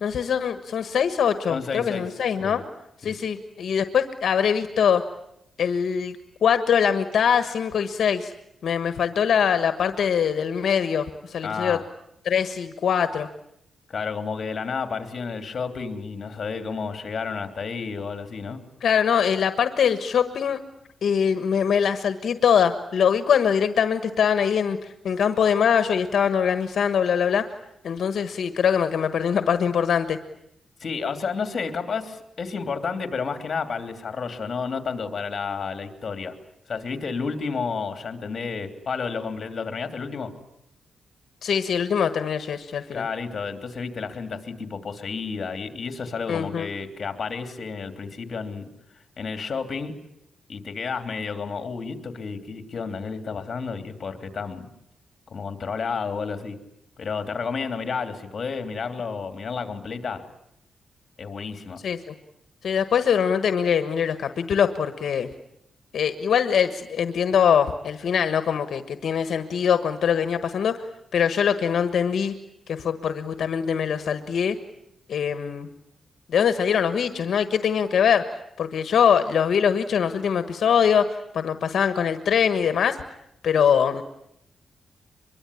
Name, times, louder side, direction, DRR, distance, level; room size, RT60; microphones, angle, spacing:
voice 1, 0.0-2.6 3.0-5.1 5.6-6.2 6.4-8.3 8.6-11.8 12.2-13.3 18.8-20.6 21.0-27.4 27.8-30.2 41.4-43.1 46.3-46.7 61.8-62.1 62.6-65.3 65.9-70.8 71.1-72.3 72.7-74.6 75.1-75.7 76.3-83.0 83.4-84.0, left 7 dB, 65° left, 10 dB, 1.4 m, -23 dB
voice 2, 1.5-2.0 2.4-2.6 3.0-3.1 11.4-11.8 13.9-18.6 30.8-36.3 36.7-40.3 42.9-48.7 49.2-49.9 50.5-54.7 55.3-56.6 57.0-60.2 61.2-61.8, left 5 dB, 40° left, 8 dB, 3.1 m, -31 dB
24.5 x 23.0 x 10.0 m, 0.79 s
wide cardioid pair, 140°, 0 cm